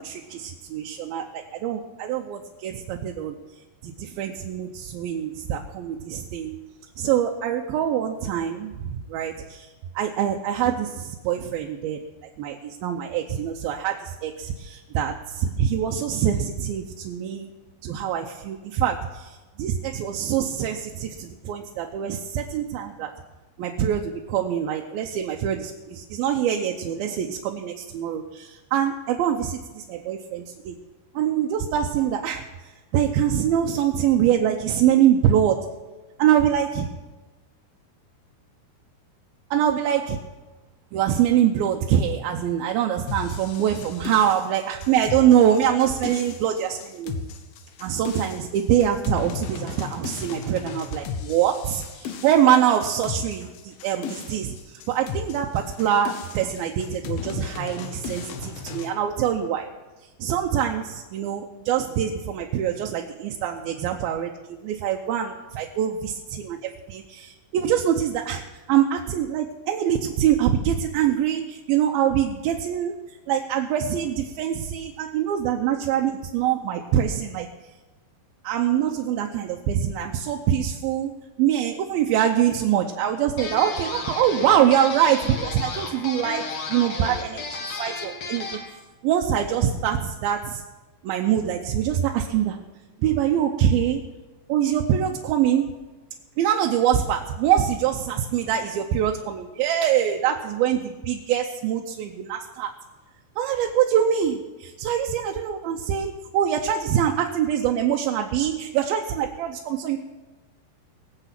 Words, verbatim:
tricky situation. I, like I don't I don't want to get started on the different mood swings that come with this thing. So I recall one time, right? I, I, I had this boyfriend then, like my he's now my ex, you know. So I had this ex that he was so sensitive to me, to how I feel. In fact, this ex was so sensitive to the point that there were certain times that my period will be coming, like let's say my period is, is, is not here yet, so let's say it's coming next tomorrow. And I go and visit this my boyfriend today, and he just start saying that, that he can smell something weird, like he's smelling blood. And I'll be like, and I'll be like, you are smelling blood, K, as in, I don't understand, from where, from how. I'll be like, me, I don't know, me, I'm not smelling blood, you're smelling it. And sometimes, a day after or two days after, I'll see my period and I'll be like, what? What manner of sorcery um, is this? But I think that particular person I dated was just highly sensitive to me, and I'll tell you why. Sometimes, you know, just days before my period, just like the instance, the example I already gave, if I go and, if I go visit him and everything, you just notice that I'm acting like any little thing, I'll be getting angry, you know, I'll be getting like aggressive, defensive, and he knows that naturally it's not my person. Like, I'm not even that kind of person. I'm so peaceful. Me, even if you're arguing too much, I will just say that, okay, okay, oh wow, you're right, because I don't even like, you know, bad energy, fight or anything. Once I just start that, my mood like this, we just start asking that, babe, are you okay? Or is your period coming? We don't know the worst part. Once you just ask me that, is your period coming? Hey, that is when the biggest mood swing will not start. And I'm like, what do you mean? So are you saying I don't know what I'm saying? Oh, you're trying to say I'm acting based on emotion, Abi? You're trying to say my period is coming, so you...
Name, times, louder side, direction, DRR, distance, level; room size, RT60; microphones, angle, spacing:
voice 1, 0.0-3.4 3.8-6.6 7.0-12.0 12.4-17.5 17.8-23.1 23.6-30.8 31.1-35.6 36.2-36.9 39.5-40.2 40.9-47.2 47.8-59.7 60.2-64.3 64.6-77.5 78.4-88.5 89.0-90.6 91.0-92.6 93.0-94.0 94.5-95.7 96.4-102.7 103.4-110.0, right 10 dB, 80° right, 2 dB, 2.5 m, -24 dB
sound 1, 43.1-58.9, left 6 dB, 75° left, 2.7 m, -35 dB
sound 2, 83.4-88.7, left 3 dB, 50° left, 2.4 m, -33 dB
22.0 x 8.0 x 5.9 m, 1.2 s
omnidirectional pair, 4.5 m